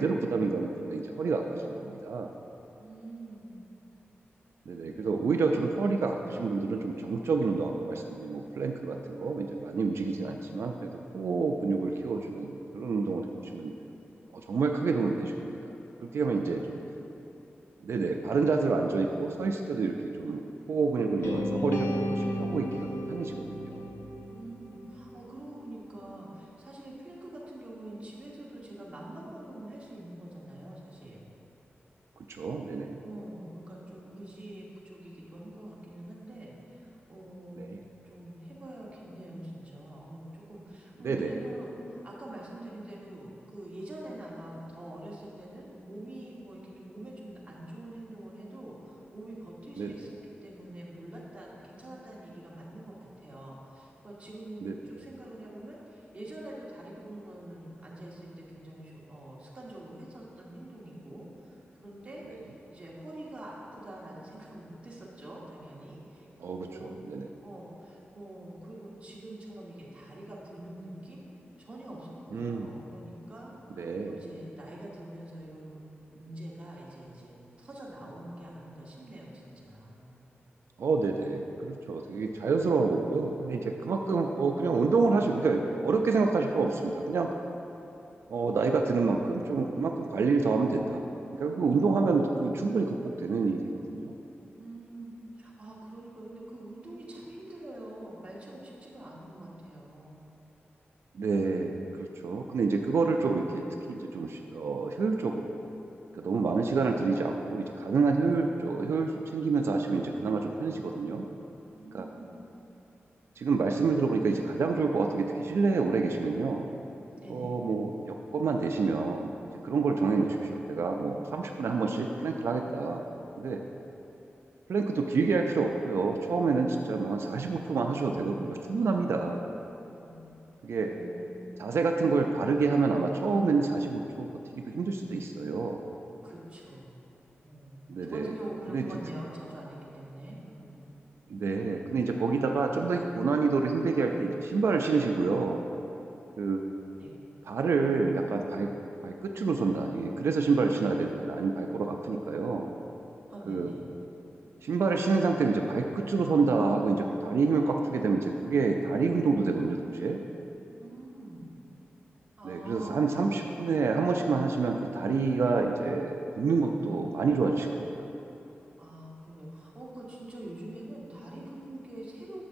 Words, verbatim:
그대로 부담이 가는 건데 이제 허리가 아프신 겁니다. 네네. 그래서 오히려 좀 허리가 아프신 분들은 좀 정적인 운동, 말씀드린 뭐 플랭크 같은 거, 이제 많이 움직이진 않지만 그래도 코어 근육을 키워주는 그런 운동을 해보시면 어, 정말 크게 도움이 되실 겁니다. 그렇게 하면 이제 좀, 네네. 바른 자세로 앉아있고 서 있을 때도 이렇게 좀 코어 근육을 이용해서 허리를 조금씩 펴고 있기가 편해지거든요. 아, 그러고 보니까 사실 플랭크 같은 경우는 집에서도 제가 만만하면 할 수 있는 거잖아요, 사실. 그쵸? 네네. 어, 그러니까 좀 의지 부족이기도 한 것 같기는 한데, 어, 네. 좀 해봐야겠네요, 진짜. 어, 조금. 네네. 왜냐면 아까 말씀드린 대로 그 예전에는 아마 더 어렸을 때는 몸이 뭐 이렇게 좀 몸에 좀 안 좋은 행동을 해도 몸이 버틸 수 네네. 있었기 때문에 몰랐다, 괜찮았다는 얘기가 맞는 것 같아요. 그러니까 지금 네. 쭉 생각을 해보면 예전에도 다리 꼬는 거는 앉아있을 때 굉장히 좀, 어, 습관적으로 했었던 행동이고, 그런데 이제 허리가 아프다라는 생각은 못했었죠, 당연히. 어, 그렇죠. 네네. 어, 어, 그리고 지금처럼 이게 다리가 붓는 느낌 전혀 없었거든요. 음. 그러니까 네. 이제 나이가 들면서 이런 문제가 이제 이제 터져 나오는 게 아닌가 싶네요, 진짜. 어, 네네. 그렇죠. 되게 자연스러운 거고요. 근데 이제 그만큼 어, 그냥 운동을 하시고 그냥 어렵게 생각하실 거 없습니다. 그냥 어, 나이가 드는 만큼 좀 그만큼 관리를 더 하면 된다. 결국 운동하면 그 충분히 극복되는 일이거든요. 음, 아, 그러니까 근데 그 운동이 참 힘들어요. 말처럼 쉽지가 않은 것 같아요. 네, 그렇죠. 근데 이제 그거를 좀 이렇게 특히 이제 좀 쉬- 어, 효율적으로 그러니까 너무 많은 시간을 들이지 않고 이제 가능한 효율적 효율 챙기면서 하시면 이제 그나마 좀 편해지거든요. 그러니까 지금 말씀을 들어보니까 이제 가장 좋을 것 같은 게 특히 실내에 오래 계시면요. 어, 네네. 뭐 여건만 되시면 이제 그런 걸 정해 놓으십시오. 내가 뭐 삼십 분에 한 번씩 플랭크를 하겠다. 근데 플랭크도 길게 할 필요 없고요. 처음에는 진짜 뭐 한 사십오 초만 하셔도 되거든요. 충분합니다. 이게 자세 같은 걸 바르게 하면 아마 처음에는 사십오 초 버티기도 힘들 수도 있어요. 그렇죠. 음, 저 같은 네네. 경우 그런 근데 것 이제 같아요. 자주 안 했기 때문에. 네. 근데 이제 거기다가 좀 더 고난이도를 힘들게 할 때 이제 신발을 신으시고요. 그 네. 발을 약간 발, 발끝으로 손다. 이게 그래서 신발을 신어야 됩니다. 아니면 발가락 아프니까요. 아, 네네. 그 신발을 신은 상태로 이제 발끝으로 선다 하고 이제 그 다리 힘을 꽉 주게 되면 이제 그게 다리 운동도 되거든요, 동시에. 음, 네, 그래서 한 아, 삼십 분에 한 번씩만 하시면 그 다리가 이제 굽는 것도 많이 좋아지실 거예요. 아, 그래요. 어, 그러니까 진짜 요즘에는 다리 굽는 게 새로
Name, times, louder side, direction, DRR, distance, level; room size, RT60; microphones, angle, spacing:
voice 1, 0.0-2.3 4.7-13.7 14.3-15.7 16.0-16.8 17.8-20.4 20.7-23.9 32.3-33.0 37.6-37.8 41.0-41.4 49.8-49.9 54.6-54.8 66.4-67.3 72.3-72.7 73.8-74.2 80.8-87.3 88.3-91.0 91.3-94.1 101.1-103.6 103.9-105.4 106.1-111.2 111.9-112.0 113.4-116.7 117.3-119.3 119.6-123.0 123.4-123.6 124.7-129.4 130.6-130.9 131.6-134.3 134.6-135.8 137.9-138.3 138.7-138.8 141.3-145.6 146.4-146.6 147.5-148.7 149.0-152.7 153.5-153.7 154.6-160.2 162.4-168.1, right 4 dB, 90° right, 3 dB, 0.4 m, -28 dB
voice 2, 2.8-3.5 16.3-16.9 24.3-31.3 33.0-37.7 38.0-67.0 67.4-71.2 71.6-73.5 74.1-80.3 94.6-100.2 111.7-112.4 117.1-117.6 129.9-130.4 130.8-131.1 136.2-136.9 137.4-140.9 146.9-147.2 153.3-153.8 160.8-161.5 162.4-163.1 168.8-172.4, right 1 dB, 30° right, -5 dB, 1.3 m, -45 dB
sound 1, 21.2-25.3, left 1 dB, 70° left, 0.7 m, -34 dB
11.0 x 6.8 x 2.6 m, 3.0 s
wide cardioid pair, 180°, 4 cm